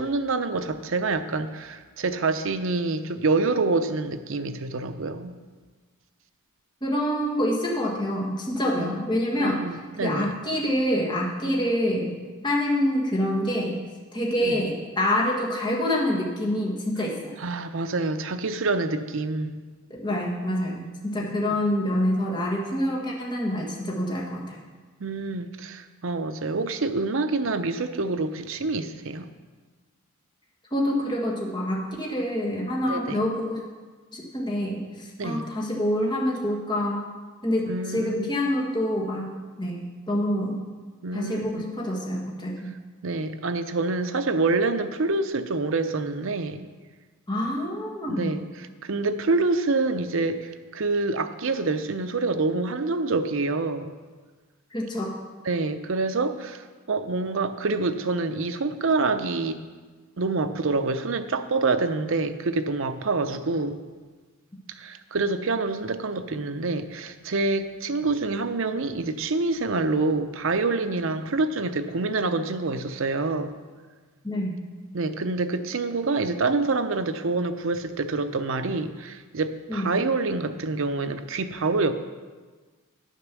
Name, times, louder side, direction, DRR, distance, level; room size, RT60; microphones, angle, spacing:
voice 1, 0.0-5.3 8.7-9.0 9.4-10.3 14.4-14.6 17.4-19.6 25.0-29.3 32.9-33.2 35.2-35.5 37.7-38.3 41.0-41.6 43.0-46.6 48.1-53.9 55.4-59.6 60.2-63.8 64.8-73.6 74.9-81.9, right 3 dB, 65° right, 9 dB, 0.6 m, -26 dB
voice 2, 6.8-9.7 10.0-12.1 12.4-13.8 14.1-17.4 19.9-24.6 30.7-33.6 34.1-37.0 37.4-39.3 39.6-40.6 41.1-42.7 47.3-48.3 54.7-55.2 74.2-74.5 79.7-79.9, left 1 dB, 20° left, -3 dB, 1.5 m, -26 dB
9.9 x 6.7 x 6.1 m, 1.4 s
head